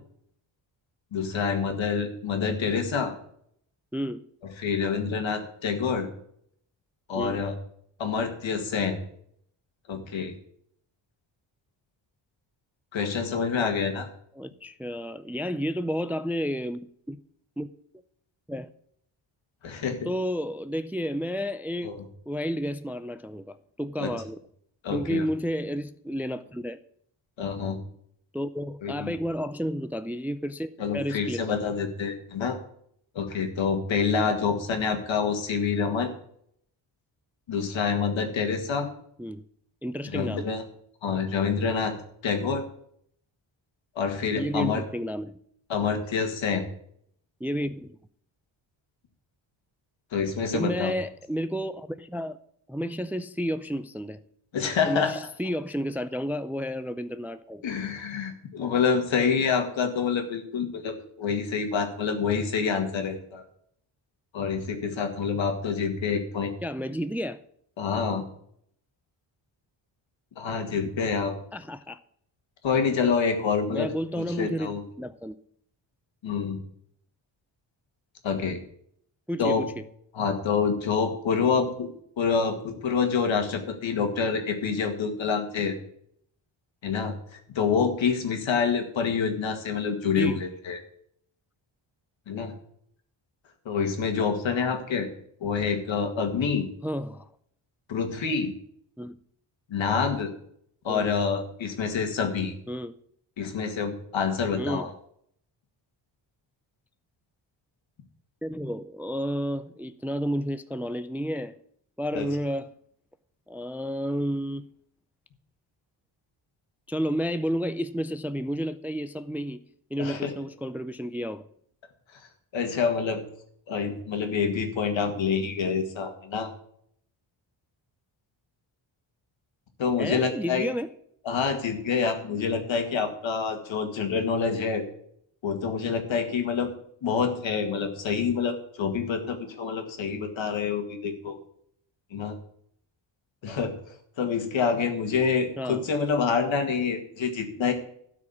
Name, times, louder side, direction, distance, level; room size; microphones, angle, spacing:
voice 1, 1.1-3.1 4.6-6.1 7.1-7.5 8.0-9.0 9.9-10.3 12.9-14.1 19.6-20.1 21.8-22.0 24.0-24.1 24.8-25.3 27.4-27.8 28.8-29.1 30.8-32.6 33.2-36.1 37.5-38.9 40.1-40.6 41.0-42.0 42.2-42.6 44.0-44.8 45.7-46.6 50.1-50.9 54.5-55.2 57.6-63.4 64.3-66.6 67.8-68.2 70.4-71.3 72.6-73.9 74.2-74.8 76.2-76.6 78.2-78.6 79.4-79.6 80.1-81.9 82.2-85.8 86.8-90.8 92.3-92.5 93.7-95.1 95.4-96.7 97.9-98.5 99.7-100.3 100.8-102.5 103.4-104.9 112.1-112.3 120.0-120.3 122.5-123.2 123.7-126.5 129.8-130.7 131.3-134.9 135.4-136.7 137.0-141.4 142.1-142.3 143.4-143.8 144.2-147.7, left 6 dB, 80° left, 2.0 m, -27 dB
voice 2, 3.9-4.2 7.2-7.4 14.4-16.8 17.1-17.2 17.6-17.7 18.5-18.7 20.0-21.9 22.3-24.4 24.9-26.8 28.3-31.6 39.2-39.4 39.8-40.5 44.3-45.4 47.4-48.0 50.5-52.4 52.7-54.2 54.8-57.6 66.6-67.4 71.5-72.0 73.7-75.4 79.3-79.8 90.1-90.4 96.8-97.3 99.0-99.2 100.9-101.1 102.7-102.9 104.6-104.8 108.4-111.5 112.0-112.7 113.5-114.7 116.9-119.6 119.9-121.5 130.0-130.9 145.6-145.8, equal, 5° right, 0.4 m, -31 dB
12.5 x 5.0 x 8.3 m
wide cardioid pair, 115°, 46 cm